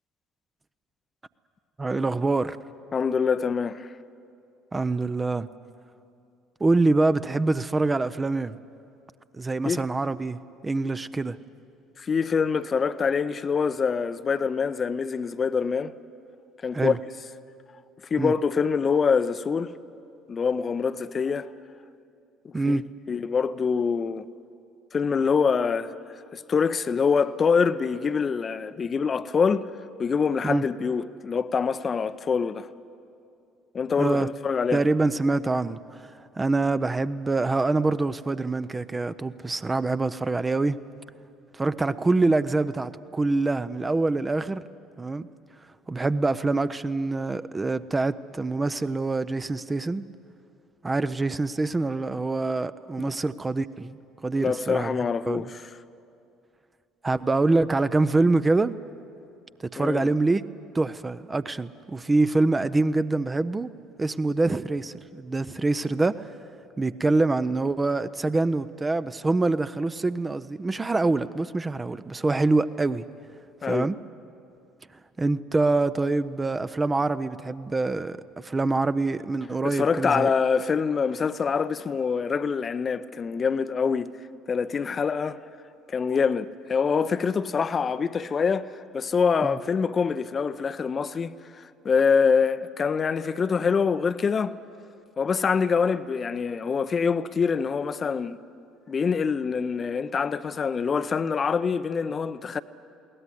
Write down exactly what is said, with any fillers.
ايه الاخبار؟ الحمد لله تمام. الحمد لله. قول لي بقى، بتحب تتفرج على افلام ايه؟ زي في مثلا عربي، انجلش كده؟ في فيلم اتفرجت عليه انجلش اللي هو ذا سبايدر مان ذا اميزنج سبايدر مان، كان حلو. كويس. وفي امم برضه فيلم اللي هو ذا سول، اللي هو مغامرات ذاتية. وفي امم برضه فيلم اللي هو ستوركس، اللي هو الطائر بيجيب ال... بيجيب الأطفال ويجيبهم لحد امم البيوت، اللي هو بتاع مصنع الأطفال وده. وانت برضه بتحب آه. تتفرج عليه؟ تقريبا سمعت عنه. انا بحب ها انا برضو سبايدر مان كده كده توب الصراحه، بحب اتفرج عليه قوي. اتفرجت على كل الاجزاء بتاعته كلها من الاول للاخر، تمام. وبحب افلام اكشن آه، آه، بتاعت ممثل اللي هو جيسون ستيسن. عارف جيسون ستيسن ولا لأ؟ هو ممثل قدير قدير لا الصراحه، بصراحة ما بحبه أوي. اعرفوش. هبقى اقول لك على كام فيلم كده تتفرج مم. عليهم ليه. تحفة اكشن. وفي فيلم قديم جدا بحبه اسمه داث ريسر. الداث ريسر ده بيتكلم عن ان هو اتسجن وبتاع، بس هم اللي دخلوه السجن. قصدي مش هحرقهولك، بص مش هحرقهولك، بس هو حلو قوي. ايوه. فاهم انت؟ طيب افلام عربي بتحب؟ افلام عربي من قريب اتفرجت كده زي؟ على فيلم مسلسل عربي اسمه الرجل العناب، كان جامد قوي. ثلاثين حلقة، كان جامد. هو هو فكرته بصراحة عبيطة شوية، بس هو مم. فيلم كوميدي في الأول وفي الآخر مصري. آه، كان يعني فكرته حلوة وغير كده. هو بس عندي جوانب، يعني هو في عيوبه كتير، ان هو مثلا بينقل ان انت عندك مثلا اللي هو الفن العربي، بين ان هو متخيل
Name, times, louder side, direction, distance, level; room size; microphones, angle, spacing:
voice 1, 1.8-2.6 4.7-5.5 6.6-8.6 9.4-11.4 16.7-17.0 18.2-18.3 22.5-22.8 30.4-30.6 34.0-34.3 34.7-36.1 36.4-40.8 41.5-44.6 45.0-45.3 45.9-50.0 50.8-55.0 55.3-55.4 57.0-58.8 59.6-60.4 60.7-63.7 64.0-66.3 66.8-73.1 73.6-74.0 75.2-80.3 89.4-89.5, right 3 dB, 20° right, 0.6 m, -25 dB
voice 2, 2.9-3.9 9.6-9.8 12.0-15.9 16.6-17.0 18.1-19.7 20.3-21.5 22.4-22.8 23.1-24.2 24.9-25.9 26.3-29.7 30.0-32.7 33.7-34.8 53.0-53.1 54.4-55.7 59.7-60.1 73.6-73.9 79.6-84.1 84.5-85.4 85.9-94.6 95.2-98.4 98.9-102.6, left 5 dB, 35° left, 0.6 m, -25 dB
22.0 x 17.5 x 9.7 m
figure-of-eight pair, 55°, 0 cm